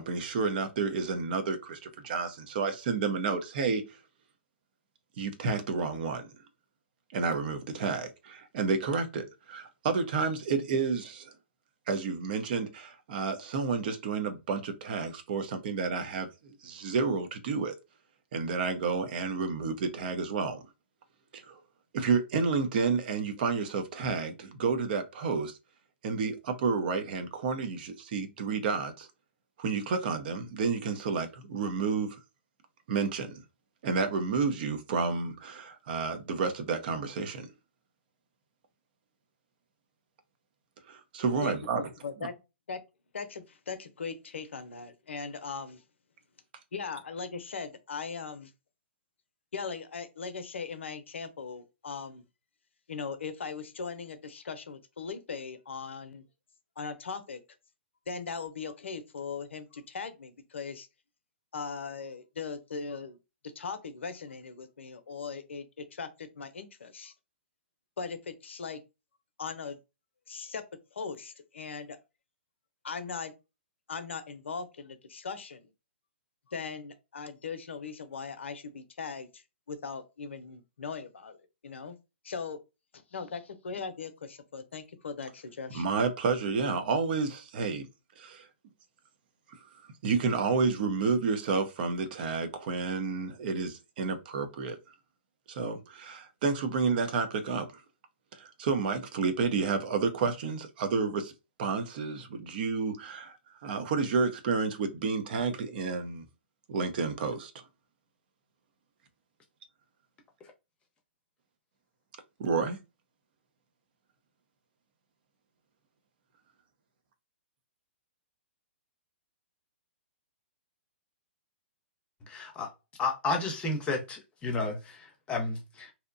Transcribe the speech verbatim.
And sure enough, there is another Christopher Johnson. So I send them a note. Hey, you've tagged the wrong one. And I remove the tag. And they correct it. Other times it is, as you've mentioned, uh, someone just doing a bunch of tags for something that I have zero to do with. And then I go and remove the tag as well. If you're in LinkedIn and you find yourself tagged, go to that post. In the upper right-hand corner, you should see three dots. When you click on them, then you can select Remove Mention, and that removes you from uh, the rest of that conversation. So, Roy, Bobby. Well, that, that, that's, a, that's a great take on that. And, um, yeah, like I said, I, um, yeah, like I, like I say in my example, um, you know, if I was joining a discussion with Felipe on on a topic, then that would be okay for him to tag me because uh, the the the topic resonated with me or it attracted my interest. But if it's like on a separate post and I'm not I'm not involved in the discussion, then uh, there's no reason why I should be tagged without even knowing about it. You know, so. No, that's a great idea, Christopher. Thank you for that suggestion. My pleasure. Yeah, always, hey, you can always remove yourself from the tag when it is inappropriate. So thanks for bringing that topic up. So Mike, Felipe, do you have other questions, other responses? Would you, uh, what is your experience with being tagged in LinkedIn post? Roy? Uh, I, I just think that, you know, um,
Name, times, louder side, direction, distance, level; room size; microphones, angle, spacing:
voice 1, 0.0-3.8 5.2-6.3 7.1-11.3 11.9-17.7 18.3-20.6 21.3-21.5 21.9-25.6 26.0-29.1 29.6-32.2 32.9-33.4 33.8-37.5 40.9-41.8 85.7-87.9 88.2-88.5 90.0-94.8 95.5-97.7 98.3-101.3 101.6-103.4 103.6-106.2 106.7-107.5 112.4-112.8, right 5 dB, 50° right, 0.6 m, -30 dB
voice 2, 42.0-42.3 42.7-42.8 43.1-45.8 46.7-48.5 49.5-52.2 52.9-56.2 56.8-57.4 58.1-60.9 61.5-63.2 63.6-67.1 68.0-68.8 69.4-69.8 70.3-70.6 70.9-72.0 72.8-73.3 73.9-75.6 76.5-81.4 81.6-82.0 82.2-82.6 82.9-85.9, left 5 dB, 75° left, 0.6 m, -39 dB
voice 3, 122.3-122.7 123.0-125.9, left 3 dB, 15° left, 0.8 m, -32 dB
2.7 x 2.1 x 2.6 m
hypercardioid pair, 125°, 7 cm